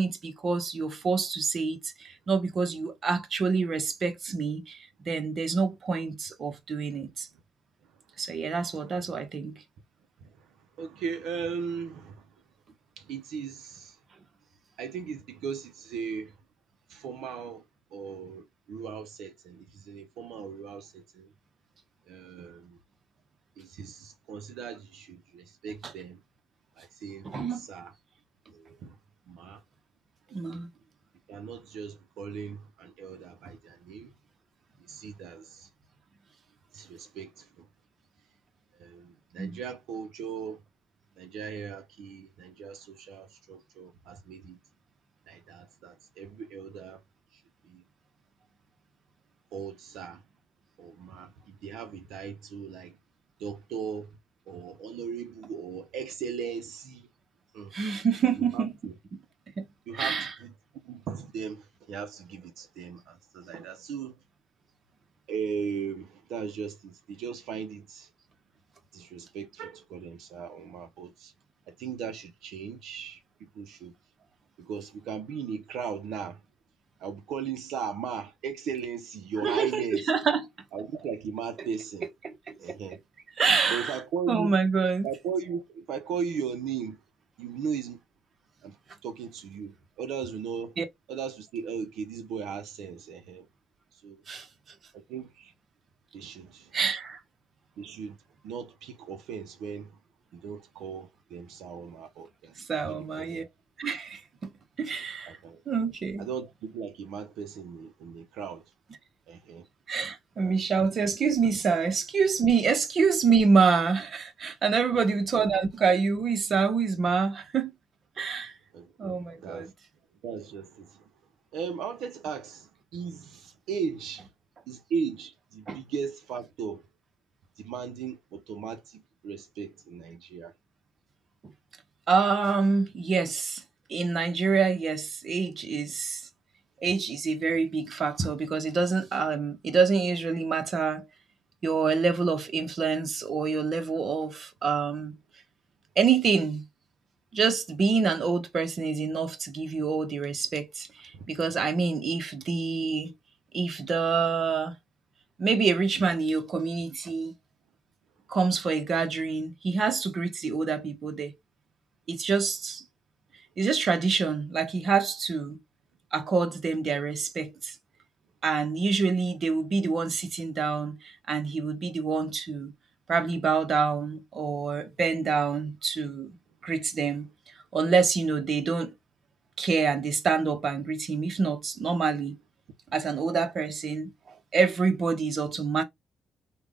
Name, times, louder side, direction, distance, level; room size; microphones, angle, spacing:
voice 1, 0.0-7.3 8.2-9.6 27.2-27.6 30.3-30.7 39.4-39.6 57.7-58.7 59.1-59.2 59.6-59.7 60.0-60.3 79.4-80.4 81.6-81.7 82.2-82.8 83.4-84.0 84.3-85.1 90.8-90.9 94.3-94.5 96.7-97.2 102.7-103.4 103.8-104.5 104.8-105.4 105.7-106.3 109.9-117.7 118.2-118.5 119.0-119.7 125.7-125.8 132.1-133.6 133.9-136.2 136.8-141.0 141.6-145.1 146.0-146.6 147.3-153.1 153.5-154.7 155.4-157.3 158.3-161.3 162.1-162.8 163.6-165.6 166.1-167.7 168.4-172.7 173.1-176.4 176.6-177.3 177.7-178.9 179.6-182.4 182.9-184.1 184.5-185.8, right 5 dB, 50° right, 0.9 m, -27 dB
voice 2, 8.7-9.1 10.2-12.3 13.0-14.0 14.8-16.3 16.9-17.6 17.9-21.3 22.1-22.8 23.6-26.2 26.8-27.3 27.5-27.9 28.5-29.0 29.3-29.6 30.4-30.6 31.3-34.1 34.9-35.7 36.7-37.7 38.8-40.6 41.2-44.6 45.3-47.0 47.3-47.8 49.5-50.2 50.8-53.0 53.4-54.2 54.5-57.1 57.5-57.7 58.5-58.9 59.9-60.5 60.8-64.1 65.3-68.1 68.9-71.3 71.7-73.9 74.6-76.4 77.0-80.1 80.7-82.1 82.6-83.0 83.7-84.6 85.0-87.0 87.4-88.0 88.6-88.8 89.0-90.7 91.1-93.5 93.9-94.2 94.9-95.5 96.1-96.7 97.8-98.2 98.4-100.0 100.3-102.6 102.9-103.5 105.3-105.6 106.2-108.6 109.3-109.7 110.4-110.6 114.9-115.2 118.7-119.7 120.2-121.1 121.5-124.3 124.7-126.8 127.6-130.5 151.1-151.4, right 6 dB, 85° right, 0.6 m, -37 dB
3.4 x 2.3 x 3.6 m
cardioid pair, 90°, 0 cm